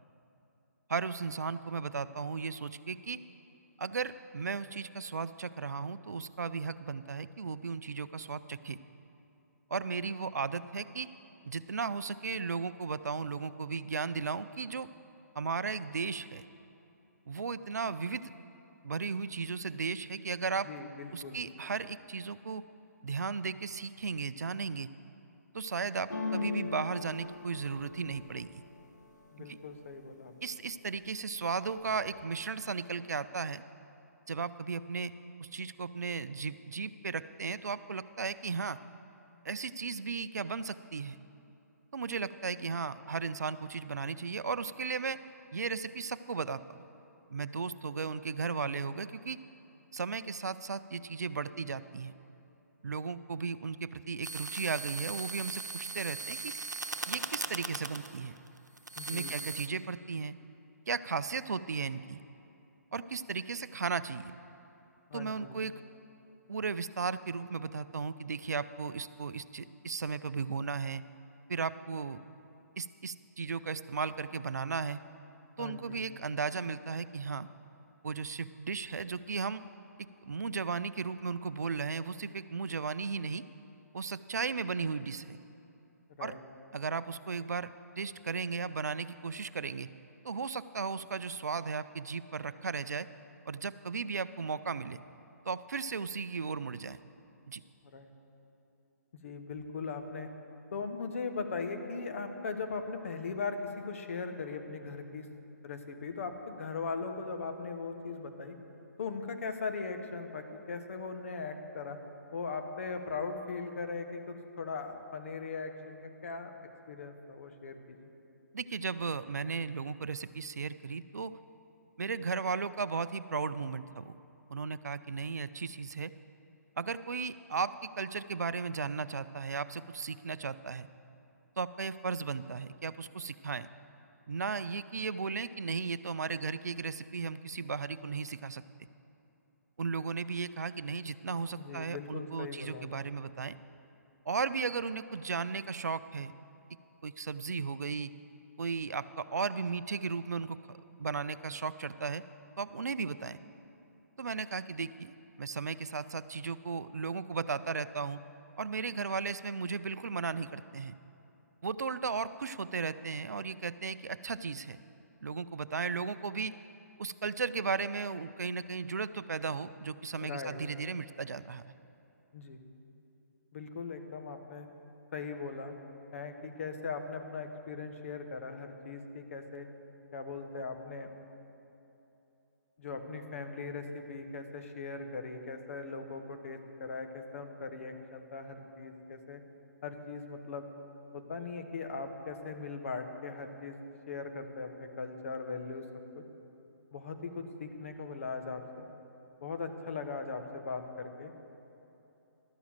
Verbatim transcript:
हर उस इंसान को मैं बताता हूँ ये सोच के कि अगर मैं उस चीज़ का स्वाद चख रहा हूँ, तो उसका भी हक बनता है कि वो भी उन चीज़ों का स्वाद चखे। और मेरी वो आदत है कि जितना हो सके लोगों को बताऊँ, लोगों को भी ज्ञान दिलाऊँ कि जो हमारा एक देश है, वो इतना विविध भरी हुई चीज़ों से देश है कि अगर आप जी, बिल्कुल। उसकी हर एक चीज़ों को ध्यान दे के सीखेंगे, जानेंगे, तो शायद आपको कभी भी बाहर जाने की कोई ज़रूरत ही नहीं पड़ेगी। क्योंकि बिल्कुल सही बोला आपने। इस इस तरीके से स्वादों का एक मिश्रण सा निकल के आता है, जब आप कभी अपने उस चीज़ को अपने जीभ जीभ पे रखते हैं, तो आपको लगता है कि हाँ, ऐसी चीज़ भी क्या बन सकती है? तो मुझे लगता है कि हाँ, हर इंसान को चीज़ बनानी चाहिए और उसके लिए मैं ये रेसिपी सबको बताता हूँ। मैं दोस्त हो गए, उनके घर वाले हो गए, क्योंकि समय के साथ-साथ ये चीज़ें बढ़ती जाती हैं। लोगों को भी उनके प्रति एक रुचि आ गई है, वो भी हमसे पूछते रहते हैं कि ये किस तरीके से बनती है? जी, इनमें क्या-क्या चीज़ें पड़ती हैं? क्या ख़ासियत होती है इनकी? और किस तरीके से खाना चाहिए? तो हाँ मैं जी। उनको एक पूरे विस्तार के रूप में बताता हूँ कि देखिए, आपको इसको इस च इस समय पे भिगोना है, फिर आपको इस इस चीज़ों का इस्तेमाल करके बनाना है। तो हाँ उनको भी जी। एक अंदाज़ा मिलता है कि हाँ, वो जो सिर्फ़ डिश है, जो कि हम एक मुँह ज़बानी के रूप में उनको बोल रहे हैं, वो सिर्फ़ एक मुँह ज़बानी ही नहीं, वो सच्चाई में बनी हुई डिश है। और राइट। अगर आप उसको एक बार टेस्ट करेंगे, आप बनाने की कोशिश करेंगे, तो हो सकता हो उसका जो स्वाद है आपकी जीभ पर रखा रह जाए, और जब कभी भी आपको मौका मिले, तो आप फिर से उसी की ओर मुड़ जाएँ। जी। राइट। जी, बिल्कुल आपने तो मुझे बताइए कि आपका जब आपने पहली बार किसी को शेयर करी अपने घर की रेसिपी, तो आपके घर वालों को जब आपने वो चीज़ बताई, तो उनका कैसा रिएक्शन था कि कैसे वो उनने एक्ट करा? वो आप पे प्राउड फ़ील कर रहे कि कुछ थोड़ा फ़नी रिएक्शन का क्या एक्सपीरियंस था? वो शेयर कीजिए। देखिए, जब मैंने लोगों को रेसिपी शेयर करी, तो मेरे घर वालों का बहुत ही प्राउड मोमेंट था वो। उन्होंने कहा कि नहीं, ये अच्छी चीज़ है। अगर कोई आपके कल्चर के बारे में जानना चाहता है, आपसे कुछ सीखना चाहता है, तो आपका ये फ़र्ज़ बनता है कि आप उसको सिखाएँ। ना ये कि ये बोलें कि नहीं, ये तो हमारे घर की एक रेसिपी है, हम किसी बाहरी को नहीं सिखा सकते। उन लोगों ने भी ये कहा कि नहीं, जितना हो सकता जी, है बिल्कुल उनको सही चीज़ों बोला के आपने। बारे में बताएँ। और भी अगर उन्हें कुछ जानने का शौक है, कि कोई सब्ज़ी हो गई, कोई आपका और भी मीठे के रूप में उनको ख बनाने का शौक चढ़ता है, तो आप उन्हें भी बताएँ। तो मैंने कहा कि देखिए, मैं समय के साथ-साथ चीज़ों को लोगों को बताता रहता हूँ, और मेरे घरवाले इसमें मुझे बिल्कुल मना नहीं करते हैं। वो तो उल्टा और खुश होते रहते हैं और ये कहते हैं कि अच्छा चीज़ है, लोगों को बताएँ, लोगों को भी उस कल्चर के बारे में उ कहीं न कहीं जुड़त तो पैदा हो, जो कि समय के साथ राइट। धीरे-धीरे मिटता जा रहा है। जी। बिल्कुल, एकदम आपने सही बोला है कि कैसे आपने अपना एक्सपीरियंस शेयर करा हर चीज़ की, कैसे क्या बोलते हैं आपने जो अपनी फैमिली रेसिपी कैसे शेयर करी, कैसे लोगों को टेस्ट कराया, कैसा उनका रिएक्शन था, हर चीज़ कैसे हर चीज़ मतलब होता नहीं है कि आप कैसे मिल बाँट के हर चीज़ शेयर करते हैं अपने कल्चर, वैल्यूज़ सब कुछ। बहुत ही कुछ सीखने को मिला आज आपसे। बहुत अच्छा लगा आज आपसे बात करके।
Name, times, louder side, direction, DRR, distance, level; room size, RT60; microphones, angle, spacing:
voice 1, 0.9-3.2 3.8-8.8 9.7-11.1 11.4-14.9 15.4-16.4 17.3-18.3 18.8-20.7 21.1-22.6 23.0-24.9 25.5-28.6 29.4-29.6 30.4-33.6 34.3-35.1 35.4-38.8 39.4-41.2 41.9-45.2 45.5-46.6 47.3-49.4 49.9-52.1 52.8-56.5 57.1-58.4 59.1-60.3 60.9-62.2 62.9-64.3 65.1-65.8 66.5-71.0 71.5-72.2 72.8-75.0 75.6-77.5 78.0-79.6 80.3-83.4 83.9-85.4 86.2-86.3 86.7-87.7 88.0-89.9 90.2-93.1 93.5-95.0 95.4-97.0 97.5-97.6 118.5-121.4 122.0-124.2 124.5-126.1 126.8-130.9 131.6-133.7 134.3-138.6 139.8-143.6 144.3-146.3 147.0-148.1 148.6-152.2 152.6-153.4 154.2-158.2 158.6-160.9 161.6-164.8 165.2-166.5 167.0-171.6, right 5 dB, 70° right, 15 dB, 0.4 m, -35 dB
voice 2, 20.6-21.4 29.3-30.3 59.0-59.4 65.1-65.5 75.6-76.0 86.2-86.4 97.8-98.1 99.2-100.3 100.7-105.2 105.6-108.6 109.0-112.0 112.3-116.5 116.9-118.0 141.6-142.9 170.2-170.6 172.3-172.6 173.5-174.7 175.1-175.7 176.1-179.7 180.1-181.1 182.8-189.4 189.8-190.7 191.1-193.8 194.1-195.9 196.1-196.2 196.9-198.9 199.4-201.3, left 4 dB, 50° left, 6 dB, 1.1 m, -39 dB
sound 1, 26.1-30.0 30.4-31.0 31.3-32.1, left 4 dB, 90° left, 1.7 m, -40 dB
sound 2, 54.2-59.7, right 3 dB, 85° right, 0.8 m, -39 dB
12.0 x 7.0 x 7.6 m, 2.9 s
figure-of-eight pair, 140°, 9 cm